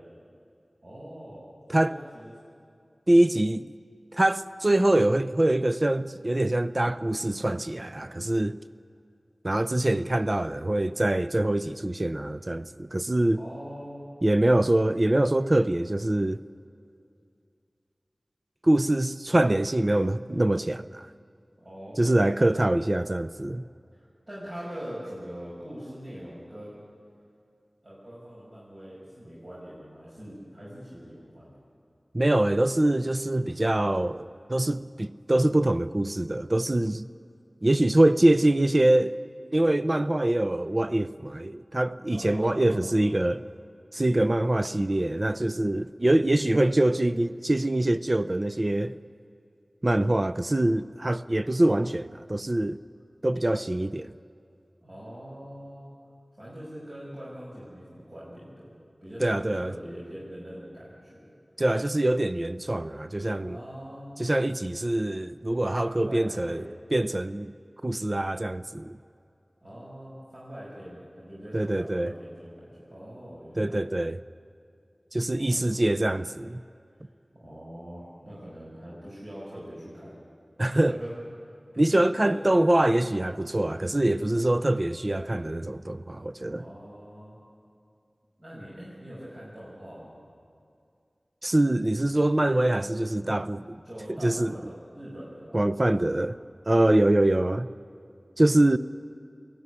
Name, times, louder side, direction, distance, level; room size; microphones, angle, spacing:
voice 1, 0.8-2.3 13.3-14.1 21.6-22.0 22.4-22.8 24.3-26.8 27.8-31.5 42.1-42.9 54.8-55.9 56.4-61.3 63.4-64.5 65.8-66.7 69.6-73.9 75.3-75.9 77.3-80.1 80.8-81.8 82.2-82.5 86.0-87.3 88.4-90.2 93.8-96.2 97.2-97.4, equal, 55° right, 7.2 m, -43 dB
voice 2, 3.1-3.7 4.1-8.6 9.4-13.4 14.2-16.4 18.6-21.1 22.0-23.6 32.1-37.1 37.6-39.2 39.5-43.4 43.9-49.0 49.8-52.8 53.2-54.1 59.2-59.7 61.6-63.6 64.2-66.6 66.9-67.5 67.8-69.0 71.5-72.1 73.6-74.2 75.1-76.6 80.6-81.0 81.8-86.6 91.4-93.8 94.2-94.6 95.5-96.3 96.7-97.7 98.4-98.8, right 1 dB, 35° right, 0.5 m, -24 dB
22.0 x 15.5 x 10.0 m
wide cardioid pair, 55°, 0 cm